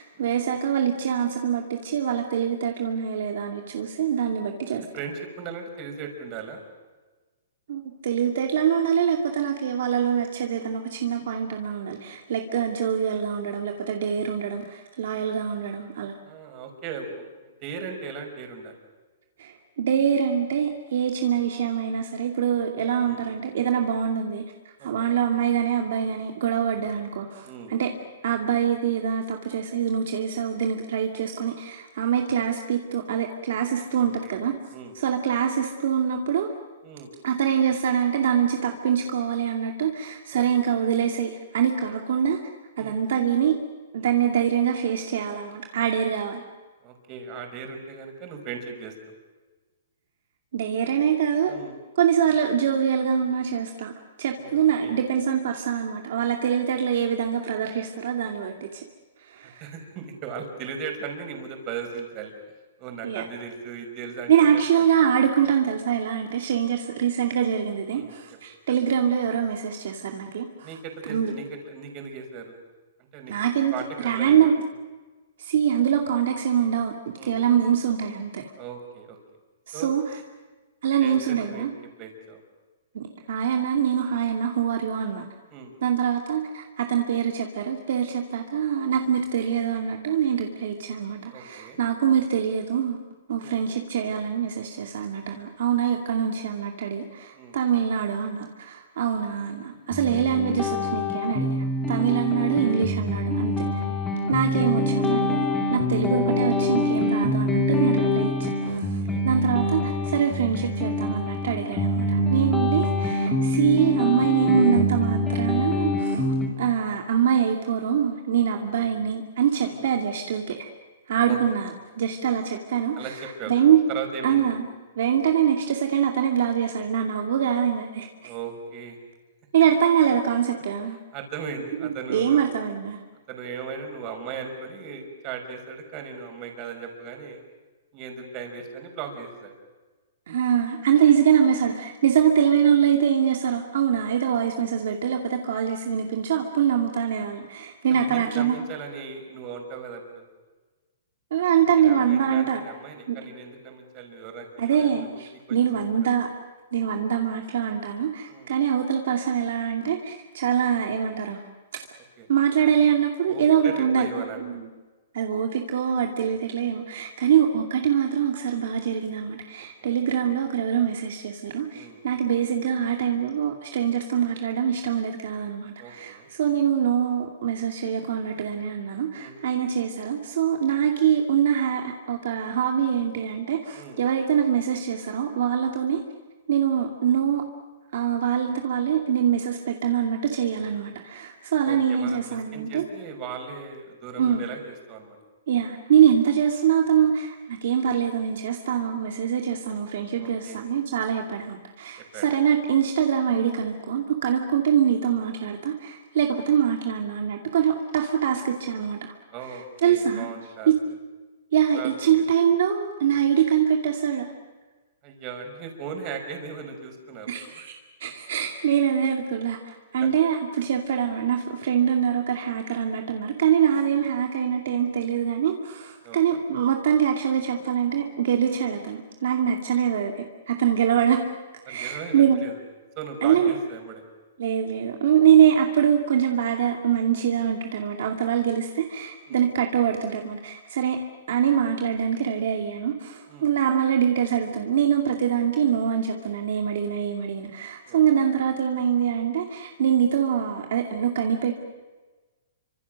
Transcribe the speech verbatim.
వేశాక వాళ్ళిచ్చే ఆన్సర్‌ని బట్టిచ్చి వాళ్ళకి తెలివితేటలున్నాయా లేదా అని చూసి దాన్ని బట్టి అంటే చేస్తా. ఫ్రెండ్‌షిప్ ఉండాలంటే తెలివితేటలుండాలా? హ్మ్. తెలివితేటలన్నా ఉండాలి. లేకపోతే నాకు వాళ్ళలో నచ్చేది ఏదన్నా ఒక చిన్న పాయింట్ అన్నా ఉండాలి. లైక్ జోవియల్‌గా ఉండడం, లేకపోతే డేర్ ఉండడం, లాయల్‌గా ఉండడం అలా. ఆ! ఓకే. డేర్ అంటే ఎలాంటి డేర్ ఉండాలి? డేర్ అంటే ఏ చిన్న విషయమైనా సరే ఇప్పుడు ఎలా హ్మ్. ఉంటారంటే ఏదైనా బాండ్ ఉంది. ఆ హ్మ్. బాండ్‌లో అమ్మాయి గాని, అబ్బాయి గాని గొడవ పడ్డారనుకో, హ్మ్. అంటే ఆ అబ్బాయిది ఏదైనా తప్పు చేస్తే ఇది నువ్వు చేసావు దీన్ని రైట్ చేసుకొని ఆ అమ్మాయి క్లాస్ పీకుతూ అదే క్లాస్ ఇస్తూ ఉంటది కదా! హ్మ్. సో, అలా క్లాస్ ఇస్తూ ఉన్నప్పుడు హ్మ్. అతనేం చేస్తాడంటే దాని నుంచి తప్పించుకోవాలి అన్నట్టు, సరే హ్మ్. ఇంకా వదిలేసేయి అని కాకుండా హ్మ్. అదంతా విని దాన్ని ధైర్యంగా ఫేస్ చేయాలనమాట. ఆ డేర్ కావాలి. ఓకే. ఆ డేర్ ఉంటే గనక నువ్వు ఫ్రెండ్‌షిప్ జేస్తావు. డేర్ అనే కాదు. హ్మ్. కొన్ని సార్లు జోవియల్‌గా ఉన్నా చేస్తా. చెప్తున్నా ఓకే. డిపెండ్స్ ఆన్ పర్సన్ అనమాట. వాళ్ళ తెలివితేటలు ఏ విధంగా ప్రదర్శిస్తారో దాన్ని బట్టిచ్చి. వాళ్ళ తెలివితేటలన్నీ నీ ముందు ప్రదర్శించాలి. ఓహ్! యాహ్! నాకది తెలుసు, ఇది తెలుసు నేను అంటే గనుక యాక్చువల్‌గా ఆడుకుంటాను తెలుసా? ఎలా అంటే స్ట్రేంజర్స్ రీసెంట్‌గా జరిగిందిది. హ్మ్. చెప్పు. టెలిగ్రామ్‌లో ఎవరో మెసేజ్ చేశారు నాకి. నీకెట్లా తెలుసు? అండ్ నీకెట్లా నీకెందుకు చేశారు? అంటే నీకు నాకెందుకు కాంటాక్ట్ ఎలా అయింది ర్యాండమ్ వాళ్ళు? సీ అందులో కాంటాక్ట్స్ ఏమి ఉండవు. హ్మ్. కేవలం నేమ్స్ ఉంటాయి అంతే. ఓకే. ఓకే. సో, సో, అలా నేమ్స్ చేస్తే ఉంటాయి కదా! నువ్వేంటి రిప్లై ఇచ్చావు? హాయ్ అన్నాను. నేను హాయ్ అన్నా. హూ ఆర్ యూ అన్నా. హ్మ్. దాని తర్వాత అతని పేరు చెప్పారు. పేరు చెప్పాక నాకు మీరు తెలియదు అన్నట్టు నేను రిప్లై ఇచ్చా అనమాట. ఓకే. నాకు మీరు తెలియదు. హ్మ్. ఫ్రెండ్‌షిప్ చేయాలని మెసేజ్ చేశా అన్నట్టు అన్నా. అవునా ఎక్కడి నుంచి అన్నట్టు అడిగా. హ్మ్. తమిళనాడు అన్నారు. అవునా అన్నా. అసలు ఏ లాంగ్వేజెస్ వచ్చు నీకి అని అడిగా. తమిళ్ అన్నాడు, ఇంగ్లీష్ అన్నాడు అంతే. నాకేమొచ్చు అని అడిగారు. నాకు తెలుగు ఒకటే వచ్చు ఇంకేం రాదు అన్నట్టు నేను రిప్లై ఇచ్చా. ఓకే. దాని తర్వాత సరే ఫ్రెండ్‌షిప్ చేద్దాం అన్నట్టు అడిగాడనమాట. నేనుండి సీ అమ్మాయి నేమ్ ఉన్నంత మాత్రాన ఆహ్, అమ్మాయి అయిపోరు. నేను ఓకే. అబ్బాయిని అని హ్మ్. చెప్పా జస్ట్ ఊకే. ఓకే. ఆడుకున్నా. జస్ట్ అలా చెప్పాను. అలా చెప్పావు. వెన్ తర్వాత ఆ! ఏమైంది? వెంటనే నెక్స్ట్ సెకండ్ అతనే బ్లాక్ చేశాడు. నా నవ్వు కాదింగది. ఓకే. నీకు అర్థం కాలేదా కాన్సెప్ట్? అర్థమైంది. అతను ఏం అర్థమైంది? అతను ఏమైనా నువ్వు అమ్మాయి అనుకోని చాట్ చేసాడు. కానీ నువ్వు అమ్మాయి కాదని చెప్పగానే ఇంకెందుకు టైమ్ వేస్ట్ అని బ్లాక్ చేసేసాడు. ఆ! అంత ఈజీగా నమ్మేసాడు. నిజంగా తెలివైనోళ్ళైతే ఏం చేస్తారు? అవునా! అయితే వాయిస్ మెసేజ్ పెట్టు, లేకపోతే కాల్ చేసి వినిపించు అప్పుడు నమ్ముతా అనేవాళ్ళు. నేను అతను అతను నిన్ను అట్లా నమ్మించాలని నువ్వు అంటావు కదా! ఇప్పుడు. హ్మ్. అంటా నేను నేను వంద అమ్మాయిని కాదు, అంటా. నేను అమ్మాయిని. కానీ నేనెందుకు నమ్మించాలి? నువ్వెవరో నాకు అదే తెలవదని నువ్వు నీకు నేను కొంచెం వంద సెన్స్ నేను వంద మాటలు అంటాను. హ్మ్. కానీ అవతల పర్సన్ ఎలా అంటే చాలా ఏమంటారు? ఓకే. మాట్లాడాలి అన్నప్పుడు ఏదో ఓపికగా రిప్లై ఒకటుండాలి. ఇవ్వాలన్నమాట. అది ఓపికో, వాడి తెలివితేటలో ఏమో! కానీ ఒకటి మాత్రం ఒకసారి బా జరిగిందనమాట. ఓకే. టెలిగ్రామ్‌లో ఒకరెవరో మెసేజ్ చేశారు. హ్మ్. నాకు బేసిక్‌గా ఆ టైంలో స్ట్రేంజర్స్‌తో మాట్లాడడం ఇష్టం ఉండేది కాదనమాట. ఓకే. సో, నేను నో మెసేజ్ చెయ్యకు అన్నట్టుగానే అన్నాను. హ్మ్. ఆయన చేశారు. సో, నాకీ ఉన్న హ్యా ఒక హాబీ ఏంటి అంటే, హ్మ్. ఎవరైతే నాకు మెసేజ్ చేశారో వాళ్ళతోనే నేను నో ఆహ్, వాళ్ళంతకు వాళ్ళే నేను మెసేజ్ పెట్టను అన్నట్టు చేయాలనమాట. సో, అలా ఓకే. నేనేం మనం చేశానంటే విసిగించేసి వాళ్ళే దూరంగా హ్మ్. ఉండేలాగా చేస్తావన్నమాట. యాహ్! నేనెంత చేస్తున్నా అతను నాకేం పర్లేదు నేను చేస్తాను, మెసేజే చేస్తాను, ఫ్రెండ్‌షిప్ ఓకే. చేస్తా అని చాలా చెప్పాడనమాట. చెప్పాడు. సరే నా ఇన్‌స్టాగ్రామ్ ఐడీ కనుక్కో, నువ్వు కనుక్కుంటే నేను నీతో మాట్లాడతా, లేకపోతే మాట్లాడను అన్నట్టు కొంచెం టఫ్ టాస్క్ ఇచ్చా అనమాట. ఓకే. తెలుసా? బావుంది ఇ టాస్క్. యాహ్! ఇచ్చిన తర్వాతేమైంది? టైంలో నా ఐడీ కనిపెట్టేసాడు. అయ్యో! అంటే నీ ఫోన్ హ్యాక్ అయిందేమో నువ్వు చూసుకున్నావా అప్పుడు? నేనదే అనుకున్నా. అంటే అప్పుడు చెప్పాడనమాట. నా ఫ్ ఫ్రెండ్ ఉన్నారు. ఒకరు హ్యాకర్ అన్నట్టున్నారు. కానీ నాదేం హ్యాక్ అయినట్టు ఏం తెలీదు గానీ, కానీ ఓకే. మొత్తానికి యాక్చువల్‌గా చెప్పాలంటే గెలిచాడతను. నాకు నచ్చలేదది. అతను గెలవడం. అతను గెలవడం నేను నచ్చలేదు. సో, నువ్వు బ్లాక్ అంటే చేసేసావు ఎంబడే. లేదు లేదు. హ్మ్. నేనే అప్పుడు కొంచెం బాగా మంచిగా ఉంటుంటా అనమాట. అవతల వాళ్ళు గెలిస్తే హ్మ్. దానికి కట్టు పడుతుంటా సరే అని మాట్లాడడానికి రెడీ అయ్యాను. హ్మ్. నార్మల్‌గా డీటెయిల్స్ అడుగుతాను. నేను ప్రతిదానికి నో అని చెప్తున్నా. నేమడిగినా, ఏమడిగినా. సో, ఇంక ఓకే. దాని తర్వాత ఏమైంది అంటే, నేను నీతో అదే నువ్వు కనిపెట్టి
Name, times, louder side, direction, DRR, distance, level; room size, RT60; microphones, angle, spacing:
voice 1, 0.0-4.8 7.7-16.2 19.4-24.4 24.8-27.9 28.2-34.5 34.9-36.5 37.2-42.4 42.8-43.6 43.9-46.4 50.5-51.5 52.0-53.9 54.2-58.8 59.3-59.6 63.0-63.2 64.3-70.7 71.1-71.3 73.3-73.7 74.0-74.5 75.4-76.9 77.2-78.4 79.7-80.0 80.8-81.7 82.9-85.3 85.8-93.0 93.3-103.8 104.3-105.5 105.7-120.5 121.1-121.7 122.0-123.1 123.5-123.8 124.2-124.7 125.0-128.3 129.5-131.0 131.8-133.0 140.3-148.6 151.3-152.6 153.1-153.2 154.6-156.3 156.7-161.4 162.3-164.1 164.4-164.7 165.1-186.0 186.5-187.4 187.9-192.8 194.2-194.4 195.5-209.1 209.8-210.3 210.7-210.8 211.5-214.3 217.3-217.7 218.0-231.2 231.7-232.4 233.2-233.5 234.4-241.0 241.3-251.6, right 8 dB, 65° right, 2 dB, 2.5 m, -24 dB
voice 2, 4.7-6.6 16.3-17.2 17.6-18.8 23.0-23.2 24.8-24.9 26.7-26.9 27.4-27.8 33.9-34.4 34.7-34.9 36.8-37.1 40.3-40.7 42.8-43.0 44.0-44.2 46.8-48.9 51.5-51.7 54.4-55.0 59.4-62.3 62.8-64.6 65.4-65.5 67.9-68.2 70.6-72.6 73.1-73.4 73.7-74.6 77.1-77.4 78.6-79.2 79.7-79.9 81.0-82.4 85.5-85.7 89.0-89.1 91.3-91.8 93.4-93.6 95.9-96.0 97.3-97.6 100.0-100.2 102.0-102.1 105.7-105.9 108.6-109.2 112.0-112.3 116.3-116.6 118.5-118.9 119.6-119.8 121.3-121.4 123.0-123.5 123.9-124.5 128.2-129.0 131.1-132.4 133.3-137.4 137.9-139.5 141.1-141.3 147.9-150.3 151.7-155.2 155.5-155.7 155.9-156.1 158.3-158.5 162.2-162.3 163.3-164.4 166.3-166.4 169.8-170.0 171.7-172.0 175.8-176.3 179.2-179.4 183.7-184.0 191.6-195.2 200.2-200.6 201.1-201.3 202.1-202.4 209.3-210.7 211.8-212.3 213.1-213.3 215.0-217.3 220.0-220.1 223.9-224.0 226.0-226.2 231.7-232.6 233.0-234.0 239.3-239.4 243.3-243.5 247.9-248.3, right 6 dB, 30° right, 3 dB, 5.6 m, -38 dB
sound 1, 99.9-116.5, left 1 dB, 10° left, 2.7 m, -25 dB
28.5 x 26.0 x 6.5 m, 1.3 s
hypercardioid pair, 155°, 0 cm